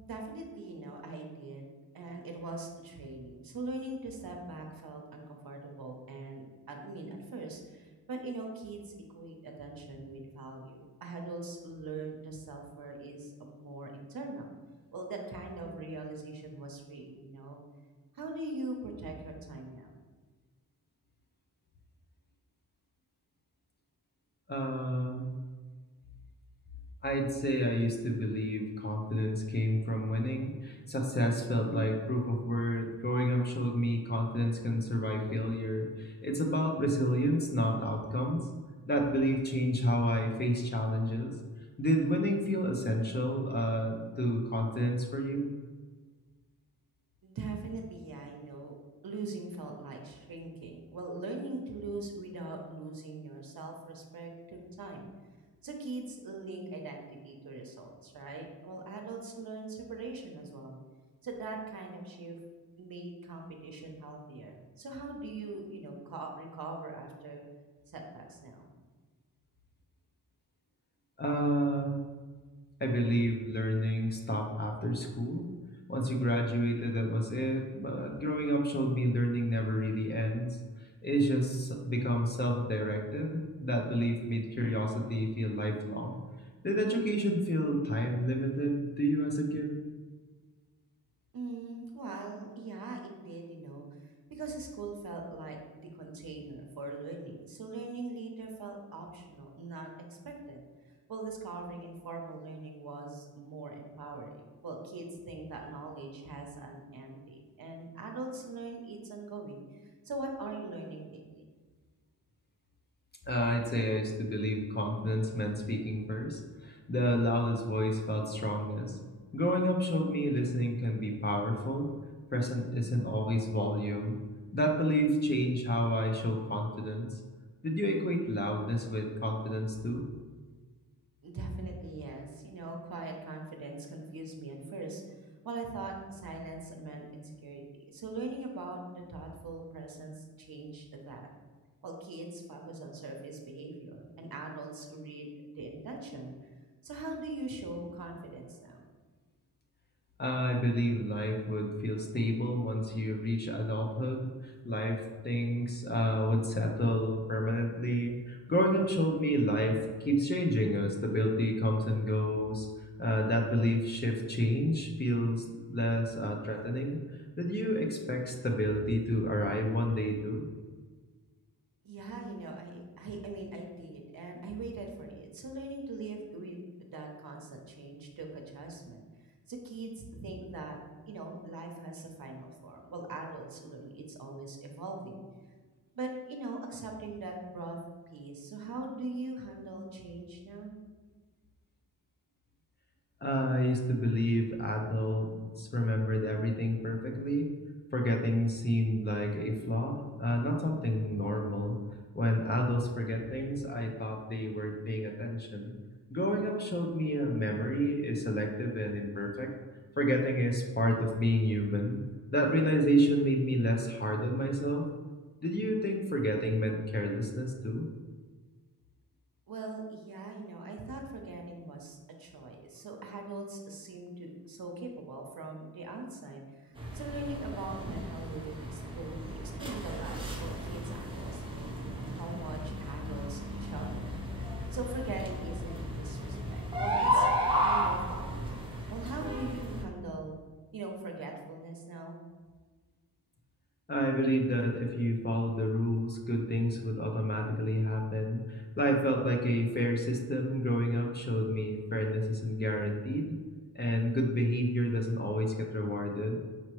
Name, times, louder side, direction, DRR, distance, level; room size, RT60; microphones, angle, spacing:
voice 1, 0.0-14.5 14.9-17.6 18.1-19.9 47.2-48.7 49.0-55.0 55.6-60.8 61.2-62.4 62.8-67.4 67.9-68.7 91.3-100.6 101.1-104.3 104.6-109.6 110.0-111.5 131.2-135.0 135.4-141.3 141.8-146.3 146.8-148.8 171.8-179.0 179.5-180.8 181.1-185.2 185.9-187.8 188.1-190.8 219.5-234.1 234.7-237.2 237.6-240.4 240.7-242.2, right 3 dB, 65° right, 2 dB, 0.8 m, -42 dB
voice 2, 24.5-25.3 27.0-38.5 38.9-41.3 41.8-45.5 71.2-72.0 72.8-75.5 75.9-86.2 86.6-89.8 113.3-119.0 119.3-121.9 122.3-124.2 124.5-127.2 127.6-130.0 150.2-162.7 163.0-167.0 167.4-170.5 193.2-197.5 197.9-201.8 202.1-205.8 206.1-209.5 210.0-212.0 212.3-214.9 215.4-217.9 243.9-253.4 253.7-256.4, equal, 25° left, 2 dB, 0.6 m, -30 dB
sound 1, 226.8-239.8, equal, 15° right, 0.6 m, -34 dB
5.6 x 3.0 x 3.0 m, 1.4 s
wide cardioid pair, 90°, 39 cm